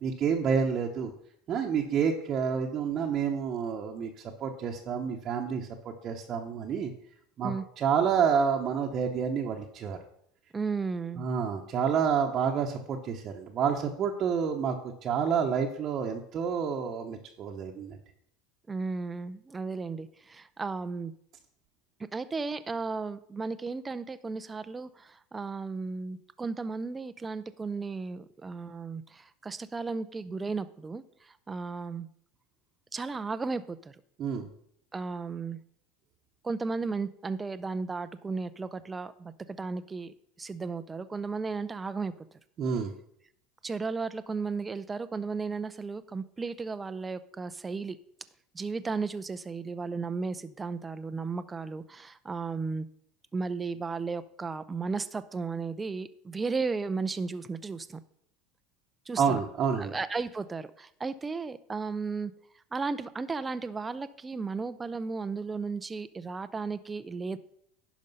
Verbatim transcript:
మీకేం భయం లేదు. ఆ! మీకు ఏ క ఇది ఉన్నా మేము మీకు సపోర్ట్ చేస్తాము. మీ ఫ్యామిలీకి సపోర్ట్ చేస్తాము అని మాకు హ్మ్. చాలా మనోధైర్యాన్ని వాళ్ళిచ్చేవారు. హ్మ్. ఆ! చాలా బాగా సపోర్ట్ చేశారండి. వాళ్ళ సపోర్టు మాకు చాలా లైఫ్‌లో ఎంతో మెచ్చుకోదగిందండి. హ్మ్. అదేలెండి. ఆహ్, హ్మ్. అయితే ఆహ్, మనకేంటంటే కొన్నిసార్లు ఆహ్, హ్మ్, కొంతమంది ఇట్లాంటి కొన్ని ఆహ్, కష్టకాలంకి గురైనప్పుడు ఆహ్, చాలా ఆగమైపోతారు. హ్మ్. ఆహ్, హ్మ్, కొంతమంది మన్ అంటే దాన్ని దాటుకుని ఎట్లోకట్లా బతకటానికి సిద్ధమవుతారు. కొంతమందేంటంటే ఆగమైపోతారు. హ్మ్. చెడు అలవాట్లకు కొంతమందికెళ్తారు. కొంతమందేంటంటే అసలు కంప్లీట్‌గా వాళ్ళ యొక్క శైలి, జీవితాన్ని చూసే శైలి, వాళ్ళు నమ్మే సిద్ధాంతాలు, నమ్మకాలు ఆహ్, హ్మ్, మళ్ళీ వాళ్ళ యొక్క మనస్తత్వం అనేది వేరే మనిషిని చూసినట్టు చూస్తాం. అవును. చూస్తారు. అవునండి. అ అయిపోతారు. అయితే ఆహ్, హ్మ్, అలాంటి అంటే అలాంటి వాళ్ళకి మనోబలము అందులో నుంచి రాటానికి లేదు.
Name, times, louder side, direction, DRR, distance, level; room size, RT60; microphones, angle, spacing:
voice 1, 0.0-1.1 1.5-6.9 7.4-10.0 11.2-14.8 15.0-18.0 34.2-34.5 42.6-42.9 59.2-59.9, right 7 dB, 35° right, 0 dB, 0.9 m, -29 dB
voice 2, 10.5-11.3 18.7-21.1 22.1-32.1 32.9-34.0 34.9-35.6 36.4-42.1 43.6-48.0 48.5-52.9 53.3-58.0 59.1-59.4 59.8-62.3 62.7-67.4, right 4 dB, 15° right, 12 dB, 0.4 m, -34 dB
11.0 x 5.1 x 5.4 m, 0.69 s
supercardioid pair, 135°, 0 cm